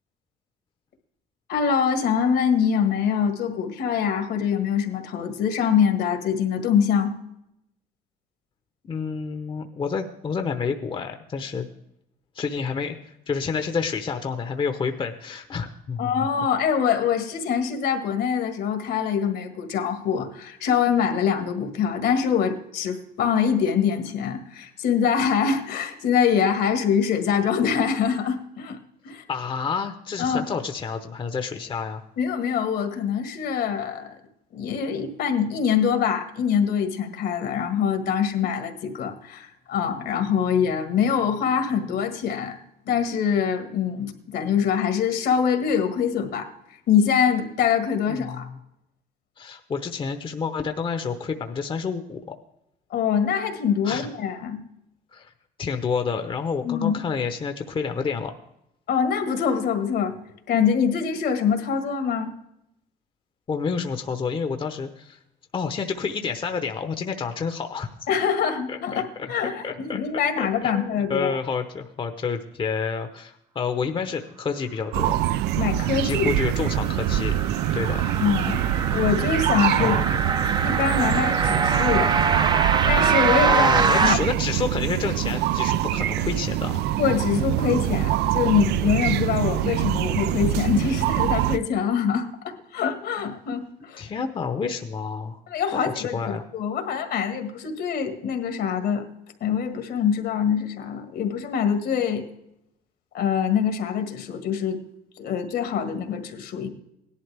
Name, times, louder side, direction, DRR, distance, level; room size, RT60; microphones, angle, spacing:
voice 1, 1.5-7.1 16.0-28.8 29.0-29.2 30.2-30.5 32.2-34.1 34.5-42.6 42.9-46.5 46.9-48.5 52.9-54.6 56.6-57.0 58.9-60.1 60.5-62.3 68.1-71.4 75.5-76.3 78.2-79.9 80.6-82.1 82.9-83.6 84.0-84.2 87.0-94.0 95.5-99.0 99.4-102.2 103.1-104.8 105.2-106.7, left 7 dB, 70° left, 7 dB, 1.7 m, -24 dB
voice 2, 8.8-11.7 12.3-16.1 29.3-32.0 48.1-48.6 49.4-52.3 53.8-54.1 55.1-55.3 55.6-58.3 63.5-65.2 65.5-67.9 68.7-69.3 69.6-70.0 70.4-75.2 76.0-77.3 77.7-78.0 79.8-80.0 83.5-86.8 94.0-95.4 95.7-96.4, left 5 dB, 30° left, 6 dB, 0.8 m, -29 dB
sound 1, 74.9-91.6, right 12 dB, 75° right, 0.5 m, -24 dB
sound 2, 75.8-84.1, right 5 dB, 25° right, 0.6 m, -24 dB
17.0 x 11.0 x 3.4 m, 0.81 s
cardioid pair, 110°, 17 cm